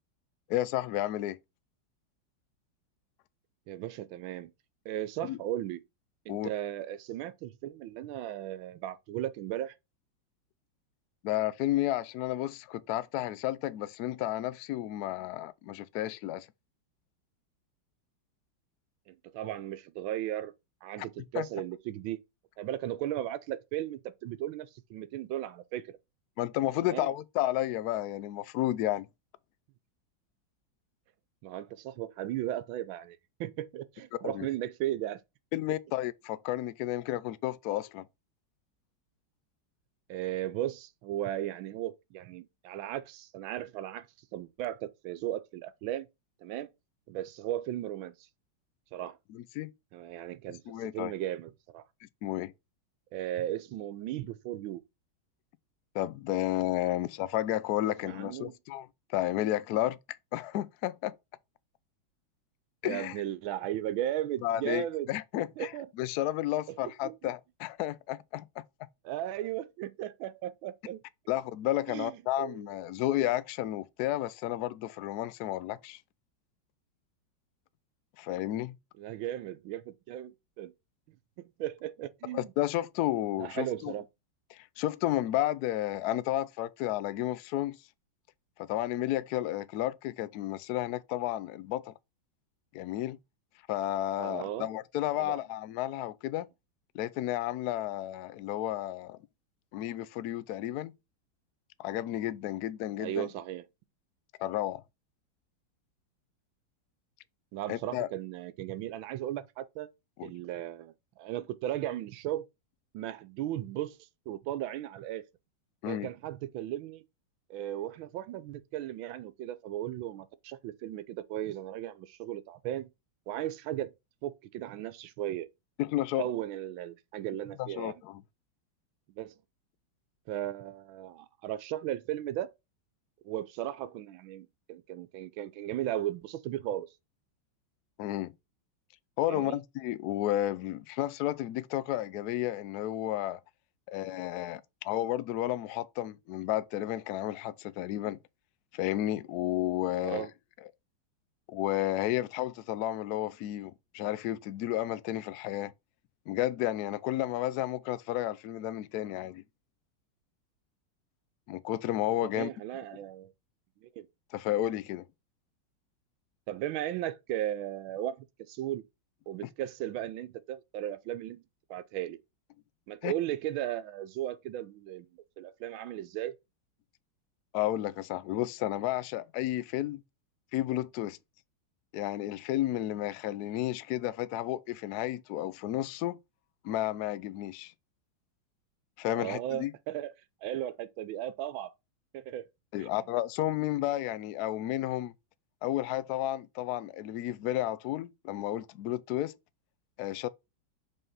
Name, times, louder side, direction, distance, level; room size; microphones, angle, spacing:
voice 1, 0.5-1.4 5.2-5.4 6.3-6.5 11.2-16.5 21.0-21.1 21.3-21.5 26.4-29.1 34.2-34.5 35.5-38.1 49.3-49.7 50.7-51.1 52.2-52.5 55.9-61.1 62.8-63.2 64.4-68.6 71.3-76.0 78.2-78.8 82.3-83.9 84.5-87.8 88.6-91.9 92.7-93.2 93.7-96.5 96.9-99.2 99.7-100.9 101.8-103.3 104.4-104.8 107.7-108.1 110.2-110.3 115.8-116.1 125.8-126.2 127.6-128.2 138.0-138.3 139.2-143.4 143.9-148.2 148.7-150.3 151.5-155.7 156.3-159.4 161.5-162.5 164.3-165.0 169.4-169.5 173.0-173.1 177.5-180.0 180.5-181.2 181.9-186.2 186.6-187.7 189.0-189.7 192.7-195.1 195.6-199.3 200.0-200.3, left 14 dB, 80° left, 0.8 m, -32 dB
voice 2, 3.7-4.5 4.8-5.8 6.3-9.7 19.1-20.5 20.8-22.2 22.6-25.8 26.8-27.1 31.4-35.2 40.1-44.1 44.3-46.1 46.4-46.7 47.1-48.1 48.9-49.2 49.9-50.6 50.9-51.8 53.1-54.8 58.0-58.5 62.8-65.1 65.6-65.9 66.7-66.8 67.0-67.1 69.0-71.0 71.9-72.1 72.4-72.6 79.0-80.7 81.4-82.5 83.4-84.0 94.2-94.7 95.1-95.4 103.0-103.6 107.5-109.9 110.2-112.4 112.9-114.0 114.3-115.2 115.8-117.0 117.5-122.9 123.3-123.9 124.2-125.5 126.2-128.0 129.2-129.3 130.3-132.5 133.2-136.9 139.2-139.6 149.9-150.3 162.3-163.3 163.8-164.1 166.5-168.2 168.5-168.8 169.3-171.4 171.7-172.2 172.9-175.1 175.4-176.3 189.1-190.1 190.4-191.7 192.1-192.5 192.8-192.9, right 13 dB, 85° right, 1.4 m, -36 dB
5.4 x 4.1 x 5.5 m
omnidirectional pair, 2.2 m